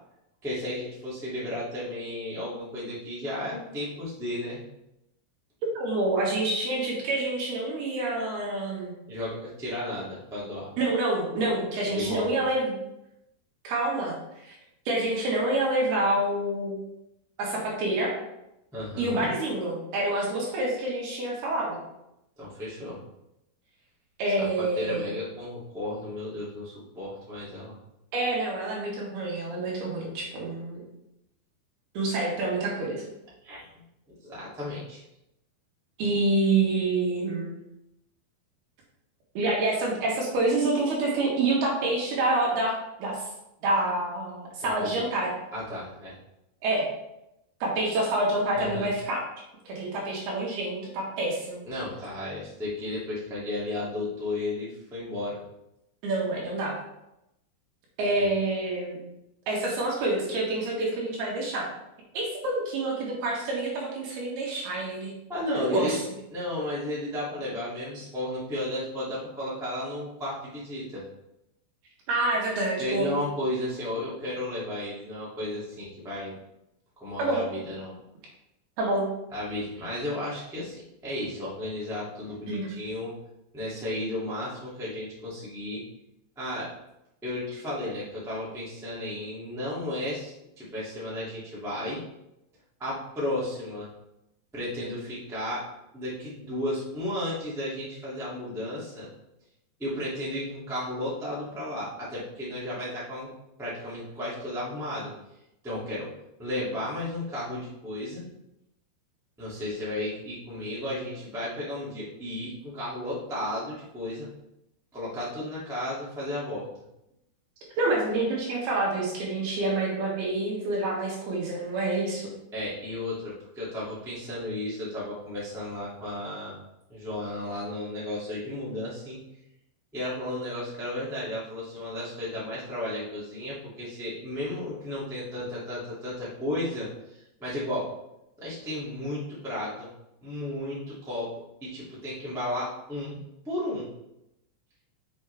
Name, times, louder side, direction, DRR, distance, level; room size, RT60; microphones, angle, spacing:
voice 1, 0.4-4.6 9.1-10.7 11.9-12.4 18.7-19.3 22.4-23.0 24.4-27.7 33.4-33.6 34.2-35.0 44.6-45.0 45.5-46.1 48.5-48.9 51.6-55.4 58.2-58.3 65.3-66.0 66.3-71.0 72.8-76.3 77.0-77.9 79.3-80.7 81.0-83.1 83.5-85.8 86.3-86.7 87.2-92.0 92.8-93.9 94.5-95.7 95.9-99.1 99.8-103.3 103.6-105.1 105.6-106.1 106.4-108.2 109.4-114.3 114.9-116.7 118.1-118.2 122.5-126.5 126.9-129.2 129.9-137.9 138.4-139.9 140.2-141.3 141.6-143.2 143.4-143.9, left 1 dB, 5° right, -9 dB, 0.5 m, -33 dB
voice 2, 5.7-8.9 10.8-12.8 13.6-14.1 14.4-14.6 14.9-16.8 17.4-18.1 19.0-21.8 24.2-25.2 28.1-30.8 31.9-33.1 36.0-37.5 39.3-42.7 43.0-43.2 43.6-45.3 46.6-46.9 47.6-49.2 49.7-51.6 56.0-56.8 58.0-59.0 59.5-61.7 62.1-65.1 65.5-66.0 72.1-73.1 77.2-77.4 78.8-79.1 82.5-82.7 117.8-122.3, right 2 dB, 65° right, -3 dB, 3.2 m, -27 dB
7.0 x 6.2 x 3.5 m, 0.85 s
omnidirectional pair, 5.6 m